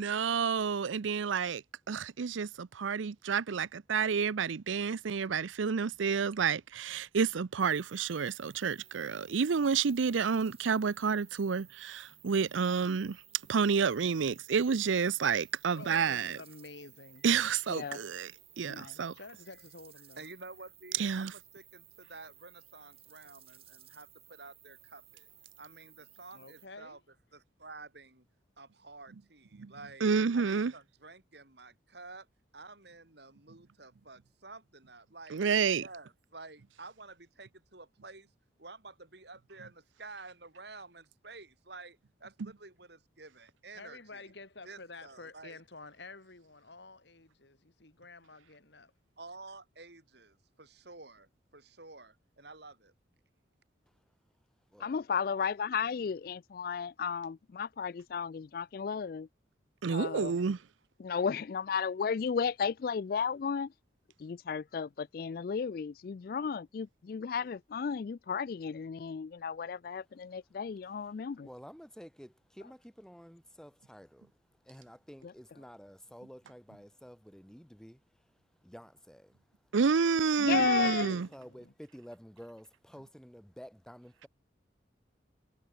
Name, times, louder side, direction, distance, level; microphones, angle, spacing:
voice 1, 0.0-13.2 13.5-16.4 17.2-18.3 18.6-19.1 21.0-21.3 29.6-29.7 30.0-30.7 35.3-35.8 59.8-60.6 79.7-81.3, right 6 dB, 85° right, 0.5 m, -29 dB
sound 1, 7.6-26.7, right 12 dB, 30° right, 6.6 m, -58 dB
voice 2, 15.7-17.3 18.6-18.8 19.1-20.3 26.3-27.0 43.7-48.9 80.4-81.7, left 3 dB, 65° left, 3.0 m, -50 dB
voice 3, 17.7-18.0 18.7-19.0 54.8-59.3 59.9-60.3 61.0-63.7 64.2-71.5 75.2-75.3 80.4-81.2, left 6 dB, 50° left, 0.3 m, -34 dB
voice 4, 20.2-25.3 25.6-27.0 27.3-28.3 28.6-30.1 30.3-32.3 32.5-35.4 35.8-38.3 38.6-44.2 44.6-45.6 49.2-52.9 60.0-60.6, right 3 dB, 60° right, 3.7 m, -50 dB
voice 5, 71.4-74.3 74.6-78.2 78.6-79.4 80.4-84.3, equal, 5° left, 1.3 m, -51 dB
head